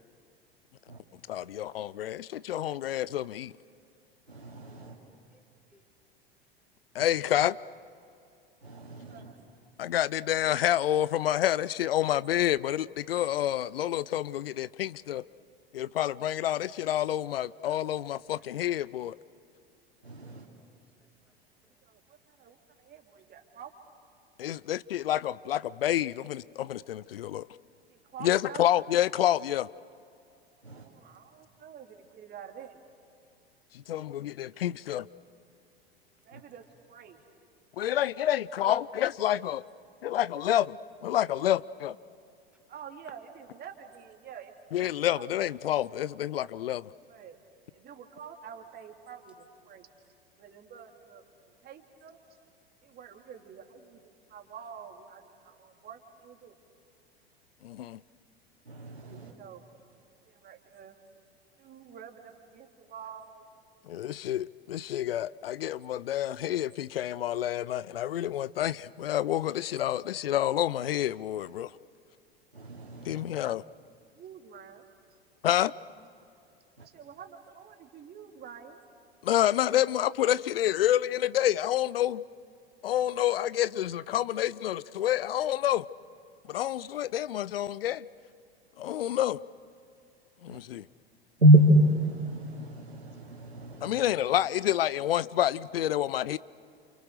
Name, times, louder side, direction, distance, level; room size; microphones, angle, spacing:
voice 1, 1.3-3.5 6.9-7.6 9.8-15.2 15.7-19.2 24.4-27.4 28.2-29.7 33.7-35.1 37.8-39.6 40.0-42.0 44.7-46.9 57.6-58.0 63.9-71.7 73.1-73.6 75.4-75.7 79.2-82.2 82.8-85.9 86.5-88.1 88.8-89.4 90.4-90.8 93.8-96.4, left 12 dB, 65° left, 0.7 m, -28 dB
voice 2, 4.3-5.0 6.9-7.0 8.6-9.3 20.0-20.5 30.6-30.9 36.3-36.4 58.6-59.3 72.5-73.3 76.8-76.9 90.5-90.6 91.4-94.0, equal, 85° right, 2.9 m, -26 dB
voice 3, 4.9-5.4 5.7-5.9 17.4-17.5 18.4-18.6 20.2-21.3 21.6-21.8 36.0-36.3 42.5-42.6, right 1 dB, 5° right, 2.4 m, -70 dB
voice 4, 21.8-23.7 27.9-28.7 30.7-32.8 36.2-37.2 38.2-38.7 42.7-44.5 45.1-45.3 47.1-47.4 47.7-49.9 50.4-52.2 52.8-54.0 54.3-56.6 59.0-59.6 59.9-60.0 60.3-61.0 61.6-63.4 73.0-73.3 74.0-74.8 76.8-78.8, right 8 dB, 30° right, 2.7 m, -48 dB
29.0 x 29.0 x 6.6 m
figure-of-eight pair, 85°, 31 cm